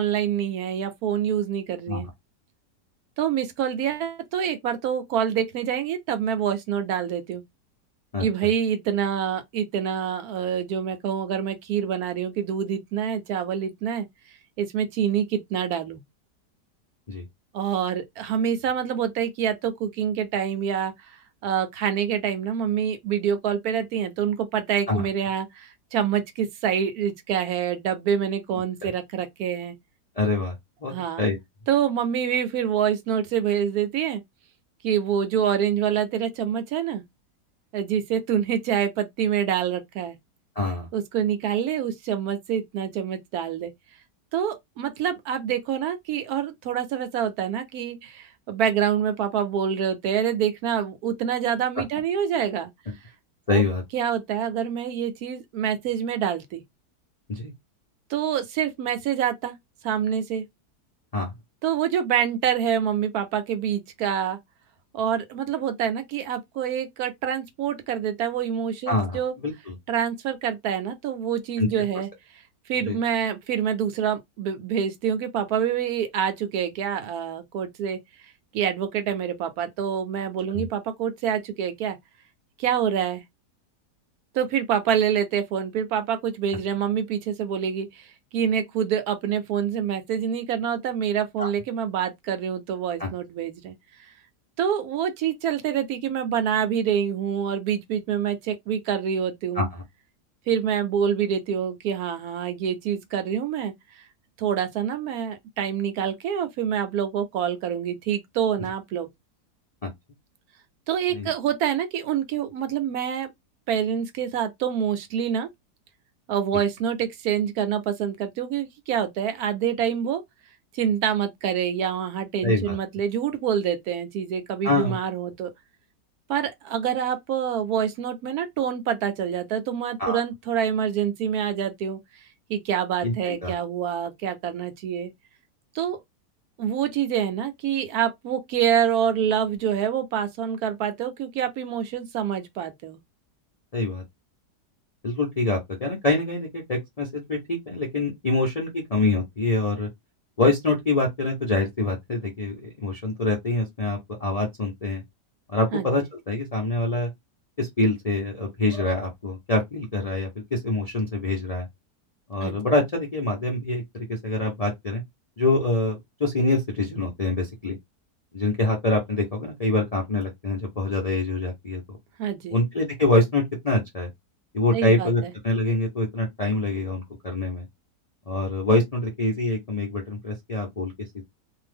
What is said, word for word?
Online नहीं है या फ़ोन यूज़ नहीं कर रही हाँ, हैं। हाँ। तो मिस कॉल दिया तो एक बार तो कॉल देखने जाएँगी तब मैं वॉइस नोट डाल देती हूँ, कि अच्छा। भई इतना इतना अ, जो मैं कहूँ अगर मैं खीर बना रही हूँ कि दूध इतना है, चावल इतना है, इसमें चीनी कितना डालूँ? जी। और हमेशा मतलब होता है कि या तो कुकिंग के टाइम या अ, खाने के टाइम ना मम्मी वीडियो कॉल पे रहती हैं तो उनको पता है कि हाँ, मेरे यहाँ चम्मच किस साइज का है, डब्बे मैंने कौन से अच्छा। रख रखे हैं। अरे वाह! बहुत अच्छा हाँ, है। तो मम्मी भी फिर वॉइस नोट से भेज देती हैं कि वो जो ऑरेंज वाला तेरा चम्मच है ना, जिसे तूने चाय पत्ती में डाल रखा है, हाँ, उसको निकाल ले, उस चम्मच से इतना चम्मच डाल दे। तो मतलब आप देखो ना कि और थोड़ा-सा वैसा होता है ना कि बैकग्राउंड में पापा बोल रहे होते हैं, "अरे देखना उतना ज़्यादा मीठा नहीं हो जाएगा?" तो सही बात। क्या होता है अगर मैं ये चीज़ मैसेज में डालती, जी। तो सिर्फ मैसेज आता सामने से, हाँ, तो वो जो बैंटर है मम्मी-पापा के बीच का और मतलब होता है ना कि आपको एक ट्रांसपोर्ट कर देता है वो हाँ, इमोशंस हाँ, जो बिल्कुल। ट्रांसफर करता है ना, तो वो चीज़ जो है हंड्रेड परसेंट फिर जी। मैं फिर मैं दूसरा भ भेजती हूँ कि पापा भी भी आ चुके हैं क्या अ, कोर्ट से कि एडवोकेट है मेरे पापा, तो मैं बोलूँगी हुँ, पापा कोर्ट से आ चुके हैं क्या? क्या हो रहा है? तो फिर पापा ले लेते हैं फ़ोन, फिर पापा कुछ भेज रहे हैं, अच्छा। मम्मी पीछे से बोलेगी कि इन्हें खुद अपने फ़ोन से मैसेज नहीं करना होता, मेरा फ़ोन हाँ, लेके मैं बात कर रही हूँ तो वॉइस हाँ, नोट भेज रहे हैं। तो वो चीज़ चलते रहती है कि मैं बना भी रही हूँ और बीच-बीच में मैं चेक भी कर रही होती हाँ, हूँ। हाँ। फिर मैं बोल भी देती हूँ कि हाँ, हाँ, ये चीज़ कर रही हूँ मैं, थोड़ा-सा ना मैं टाइम निकाल के और फिर मैं आप लोगों को कॉल करूँगी, ठीक तो हो ना जी, आप लोग? अच्छा। तो एक जी, होता है ना कि उनके मतलब मैं पेरेंट्स के साथ तो मोस्टली ना अ, जी। वॉइस नोट एक्सचेंज करना पसंद करती हूँ क्योंकि क्या होता है आधे टाइम वो चिंता मत करे या वहाँ सही टेंशन बात मत है। ले, झूठ बोल देते हैं चीज़ें कभी हाँ, बीमार हो तो। पर अगर आप वॉइस नोट में ना टोन पता चल जाता है तो मैं हाँ, तुरंत थोड़ा इमरजेंसी में आ जाती हूँ कि क्या ये बात सही है, कहा। क्या हुआ, क्या करना चाहिए। तो वो चीज़ें हैं ना कि आप वो केयर और लव जो है वो पास ऑन कर पाते हो क्योंकि आप इमोशन समझ पाते हो। सही बात। बिल्कुल ठीक है आपका कहना। कहीं न कहीं देखिए टेक्स्ट मैसेज भी ठीक है, लेकिन इमोशन की कमी होती है और वॉइस नोट की बात करें तो ज़ाहिर-सी बात है देखिए इमोशन तो रहते ही हैं उसमें, आप आवाज़ सुनते हैं और आपको हाँ पता जी। चलता है कि सामने वाला किस फ़ील से अ, भेज रहा है आपको, क्या फ़ील कर रहा है या फिर किस इमोशन से भेज रहा है। हाँ और जी। बड़ा अच्छा देखिए माध्यम भी है एक तरीके से अगर आप बात करें, जो अ, जो सीनियर सिटीज़न होते हैं बेसिकली, जिनके हाथ-पैर आपने देखा होगा ना कई बार काँपने लगते हैं जब बहुत ज़्यादा एज हो जाती है तो। हाँ जी। उनके लिए देखिए वॉइस नोट कितना अच्छा है, कि वो सही टाइप बात अगर है। करने लगेंगे तो इतना टाइम लगेगा उनको करने में। और वॉइस नोट देखिए ईज़ी है एकदम, एक बटन प्रेस किया आप बोल के सीधे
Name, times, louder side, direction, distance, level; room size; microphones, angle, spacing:
voice 1, 0.0-2.1 3.2-7.4 8.2-14.1 14.6-16.0 17.5-29.7 30.9-31.3 31.7-34.2 34.8-37.0 37.7-40.2 40.9-43.7 44.3-52.7 53.5-53.6 53.9-56.6 58.1-59.5 59.8-60.4 61.6-64.4 64.9-69.3 69.9-72.4 72.7-78.0 78.5-82.0 82.6-83.2 84.3-93.7 94.6-99.7 100.5-104.0 104.4-109.1 110.9-113.3 113.7-115.5 116.3-120.2 120.7-125.5 126.3-132.0 132.5-135.1 135.7-136.0 136.6-143.0 155.7-155.9 162.4-162.6 172.2-172.6 174.7-175.3, right 8 dB, 70° right, 1.0 m, -26 dB
voice 2, 30.2-30.5 30.8-31.4 40.6-40.9 53.5-53.8 57.3-57.5 61.1-61.3 68.9-69.7 71.6-71.7 72.9-73.0 80.5-80.7 91.4-91.5 93.0-93.1 99.5-99.7 109.8-109.9 111.1-111.3 122.4-122.7 124.6-124.9 130.0-130.2 133.0-133.5 143.7-144.0 145.0-149.9 150.4-155.0 155.5-157.1 157.6-161.6 162.3-165.0 165.4-167.8 168.3-172.0 172.5-174.1 174.5-177.6 178.3-181.2, left 2 dB, 45° left, 0.4 m, -25 dB
2.7 x 2.3 x 3.4 m
omnidirectional pair, 1.8 m